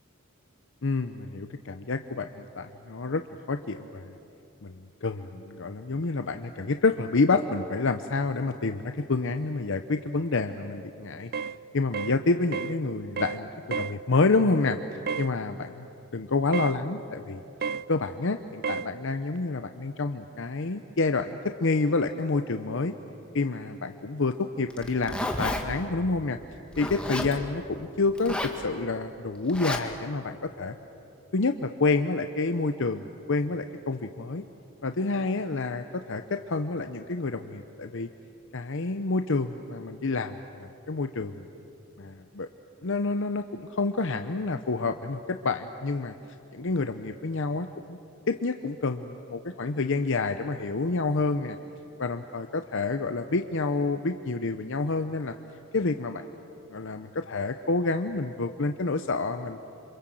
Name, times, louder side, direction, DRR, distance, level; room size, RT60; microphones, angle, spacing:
voice 1, 0.8-4.1 4.6-11.3 11.7-14.8 15.2-17.4 17.9-22.9 23.3-26.4 26.8-30.8 31.3-34.4 34.8-38.1 38.5-41.5 42.0-42.5 42.8-46.1 46.5-48.0 48.3-51.6 52.0-55.3 55.7-56.2 56.7-59.6, left 3 dB, 60° left, 8 dB, 0.8 m, -28 dB
sound 1, 11.3-11.6 11.9-12.2 12.5-12.8 13.2-13.4 13.7-14.0 15.1-15.3 16.5-16.8 17.6-17.9 18.6-18.9, right 5 dB, 45° right, 0.5 m, -31 dB
Zipper (clothing), 24.7-25.6 26.7-27.3 28.1-28.6 29.5-29.8, left 1 dB, 5° left, 1.9 m, -31 dB
27.5 x 26.5 x 7.7 m, 3.0 s
head